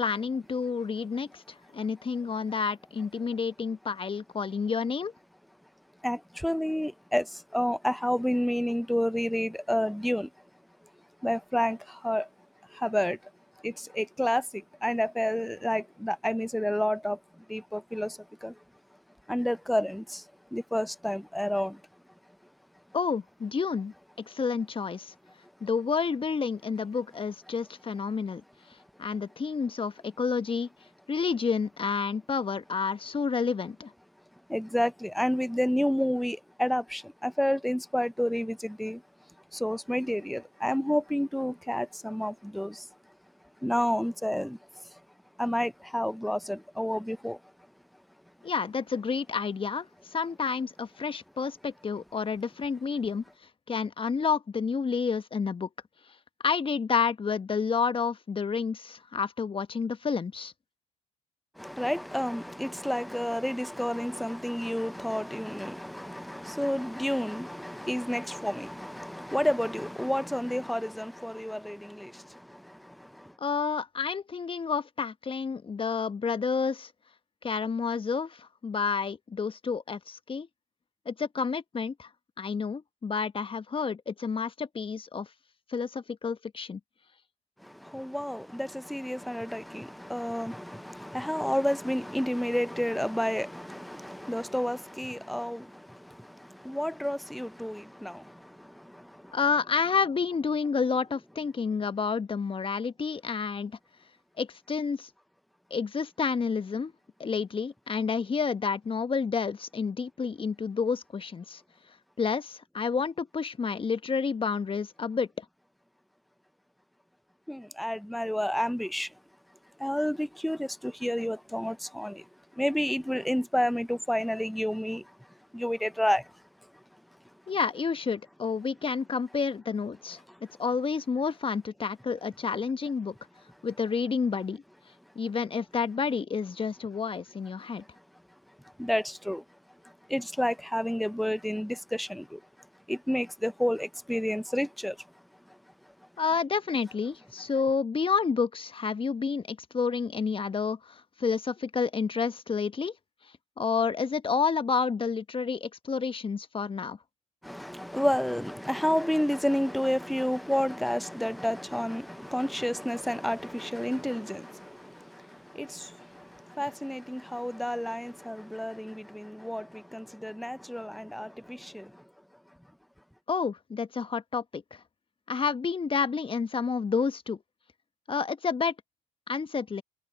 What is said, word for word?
Planning to read next? Anything on that intimidating pile calling your name? Actually, yes, uh, I have been meaning to reread uh, Dune by Frank Her- Herbert. It's a classic, and I felt like the, I missed a lot of deeper philosophical undercurrents the first time around. Oh, Dune. Excellent choice. The world building in the book is just phenomenal, and the themes of ecology, religion, and power are so relevant. Exactly, and with the new movie adaptation, I felt inspired to revisit the source material. I'm hoping to catch some of those nonsense I might have glossed over before. Yeah, that's a great idea. Sometimes a fresh perspective or a different medium can unlock the new layers in a book. I did that with The Lord of the Rings after watching the films. Right? Um, it's like uh, rediscovering something you thought you knew. So, Dune is next for me. What about you? What's on the horizon for your reading list? Uh, I'm thinking of tackling The Brothers Karamazov by Dostoevsky. It's a commitment, I know, but I have heard it's a masterpiece of philosophical fiction. Oh wow, that's a serious undertaking. Um, I have always been intimidated uh, by Dostoevsky. Uh, what draws you to it now? Uh, I have been doing a lot of thinking about the morality and extens- existentialism lately, and I hear that novel delves in deeply into those questions. Plus, I want to push my literary boundaries a bit. Hmm, I admire your ambition. I'll be curious to hear your thoughts on it. Maybe it will inspire me to finally give me give it a try. Yeah, you should, or we can compare the notes. It's always more fun to tackle a challenging book with a reading buddy, even if that buddy is just a voice in your head. That's true. It's like having a built-in discussion group. It makes the whole experience richer. Uh, definitely. So, beyond books, have you been exploring any other philosophical interests lately? Or is it all about the literary explorations for now? Well, I have been listening to a few podcasts that touch on consciousness and artificial intelligence. It's fascinating how the lines are blurring between what we consider natural and artificial. Oh, that's a hot topic. I have been dabbling in some of those too. Uh, it's a bit unsettling.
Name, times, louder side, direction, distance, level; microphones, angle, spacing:
voice 1, 0.0-5.1 22.9-23.9 24.3-25.1 25.6-28.4 29.0-30.7 31.1-33.9 48.4-53.2 53.7-55.7 56.4-60.5 73.4-76.9 77.4-80.5 81.0-82.1 82.4-85.3 85.7-86.8 99.3-103.8 104.4-105.1 105.7-106.9 107.2-111.6 112.2-115.4 127.5-130.2 130.6-133.1 133.6-134.6 135.1-137.8 146.2-152.9 153.6-157.0 173.3-174.8 175.3-177.4 178.1-178.7 179.3-179.8, left 5 dB, 30° left, 1.5 m, -30 dB
voice 2, 6.0-10.3 11.2-12.3 12.7-13.2 13.6-17.2 17.5-18.5 19.3-20.2 20.5-21.8 34.5-39.0 39.5-42.8 43.6-44.6 45.4-47.4 61.6-73.3 87.8-99.3 117.5-119.1 119.8-122.2 122.6-125.0 125.5-126.2 138.8-139.4 140.1-142.4 142.9-144.9 157.4-171.9, equal, ahead, 0.7 m, -30 dB
hypercardioid pair, 50°, 17 cm